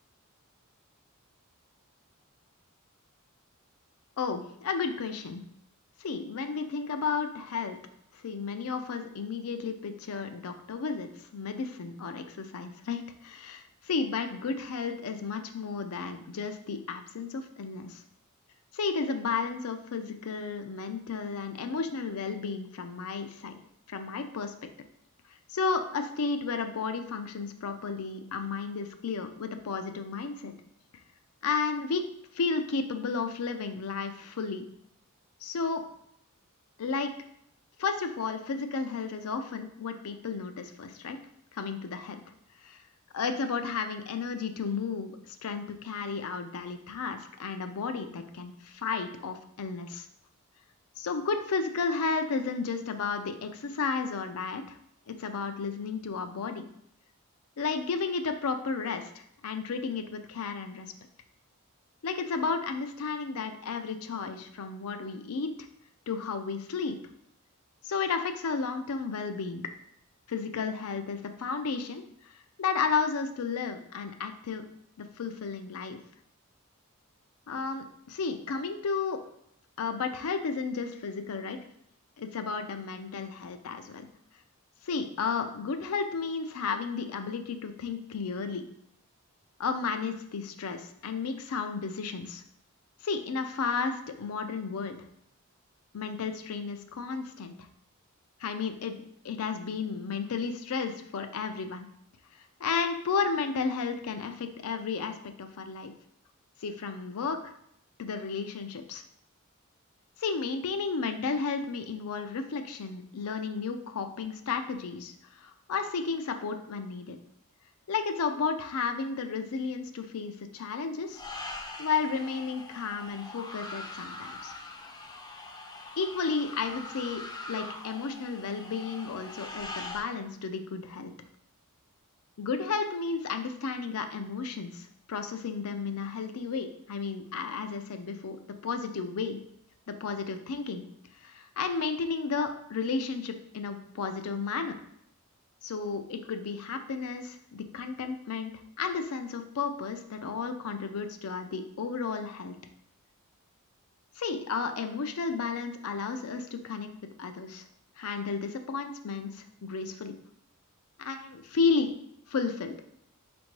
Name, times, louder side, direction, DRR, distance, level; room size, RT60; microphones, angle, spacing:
voice 1, 4.2-5.4 6.0-7.8 8.1-18.0 18.7-23.5 23.9-24.5 25.5-30.5 31.4-32.0 32.3-34.7 35.4-35.9 36.8-37.2 37.8-41.2 41.5-42.2 42.6-42.8 43.1-50.1 51.0-54.8 55.1-56.6 57.6-60.9 62.0-65.6 66.1-67.0 67.8-69.6 70.3-74.6 75.0-76.0 77.5-79.2 79.8-81.6 82.2-84.1 84.8-88.6 89.6-92.4 93.0-95.0 95.9-97.6 98.4-101.9 102.6-105.9 106.6-107.5 108.0-109.0 110.2-117.2 117.9-121.2 121.8-124.5 126.0-131.1 132.4-138.4 138.6-139.4 139.9-140.8 141.2-144.8 145.6-148.5 148.8-152.6 154.2-156.9 157.2-157.6 158.0-160.1 161.0-161.9 162.3-162.8, left 5 dB, 80° left, 8 dB, 0.5 m, -33 dB
JK Portugal, 121.1-130.0, left 2 dB, 20° left, 0.5 m, -42 dB
4.4 x 2.6 x 4.6 m, 0.73 s
head